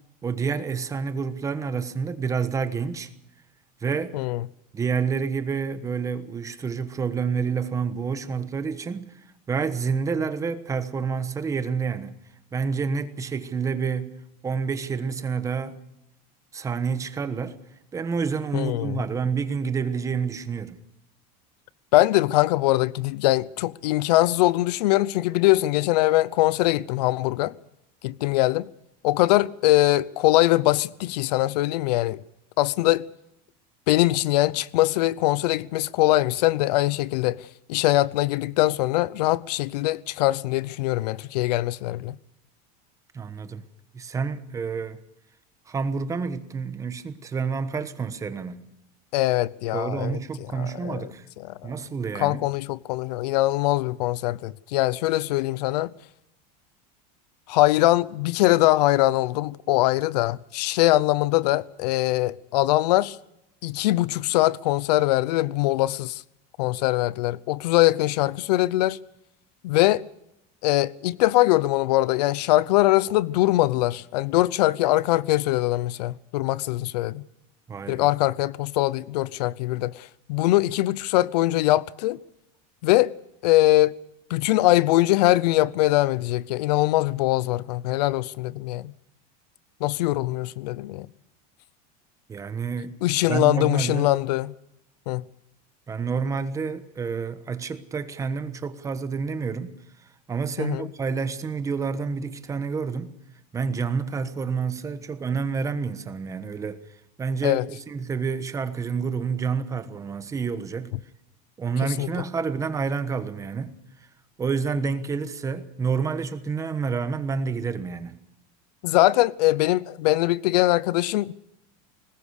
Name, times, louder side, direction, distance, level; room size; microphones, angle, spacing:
voice 1, 0.2-3.1 3.8-4.2 4.7-9.1 9.5-12.2 12.5-14.1 14.4-15.8 16.5-17.6 17.9-20.8 43.1-43.6 43.9-45.0 45.7-48.7 49.7-51.3 51.6-52.5 77.7-78.1 88.7-88.8 92.3-93.0 93.3-94.1 95.9-99.7 100.0-103.1 103.5-106.8 107.2-110.9 111.6-113.7 114.4-118.2, right 5 dB, 15° right, 1.2 m, -28 dB
voice 2, 4.1-4.5 18.5-19.0 21.9-27.5 28.0-28.7 29.0-32.2 32.6-33.0 33.9-42.2 49.1-50.2 50.5-51.1 51.5-51.7 52.1-55.9 57.5-63.2 63.6-66.2 66.6-69.0 69.6-70.0 70.6-77.2 77.9-82.2 82.8-83.1 83.4-83.9 84.3-88.9 89.8-91.1 93.0-94.5 95.1-95.2 100.6-100.9 107.4-107.6 111.8-112.1 118.8-121.3, left 17 dB, 85° left, 0.7 m, -22 dB
22.0 x 20.0 x 6.5 m
supercardioid pair, 165°, 20 cm